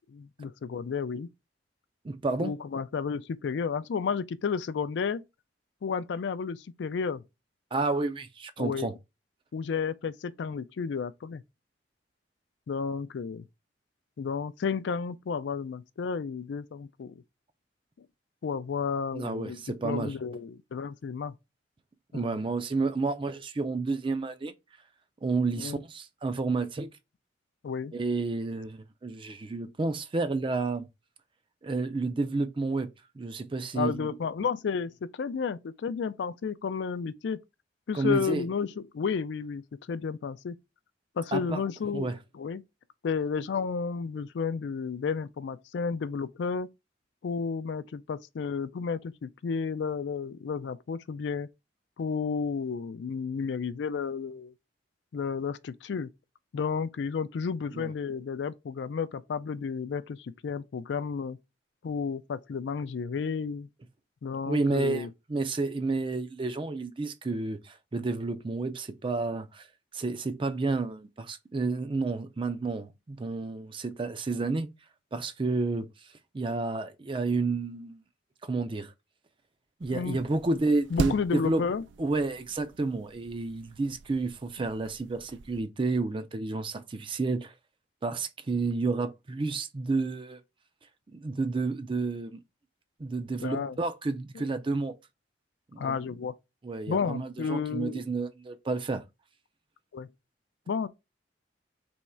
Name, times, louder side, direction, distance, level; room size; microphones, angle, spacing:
voice 1, 0.1-1.3 2.4-5.2 5.8-7.2 8.6-8.9 9.5-11.4 12.7-13.5 14.2-17.2 18.4-21.3 22.1-22.4 25.6-25.8 27.6-27.9 33.7-37.4 37.9-40.6 41.2-42.6 43.0-46.7 47.2-51.5 52.0-54.5 55.1-56.1 56.5-61.4 61.8-63.7 64.2-65.1 79.9-80.2 80.9-81.8 93.4-93.8 94.3-94.5 95.8-96.3 96.9-98.1 99.9-100.1 100.7-100.9, left 5 dB, 70° left, 0.4 m, -32 dB
voice 2, 2.0-2.5 7.7-8.9 19.1-20.1 22.1-24.5 25.2-26.9 27.9-30.9 31.6-32.9 33.2-34.1 37.9-38.4 41.3-41.6 41.9-42.2 57.7-57.9 64.5-69.7 69.9-74.7 75.1-75.9 76.3-78.0 78.4-78.9 79.8-81.6 82.0-87.5 88.0-90.4 91.1-92.4 93.0-95.0 95.7-96.0 96.6-99.0, right 3 dB, 30° right, 0.4 m, -30 dB
sound 1, 79.8-85.6, right 4 dB, 85° right, 0.4 m, -40 dB
3.6 x 3.1 x 4.3 m
head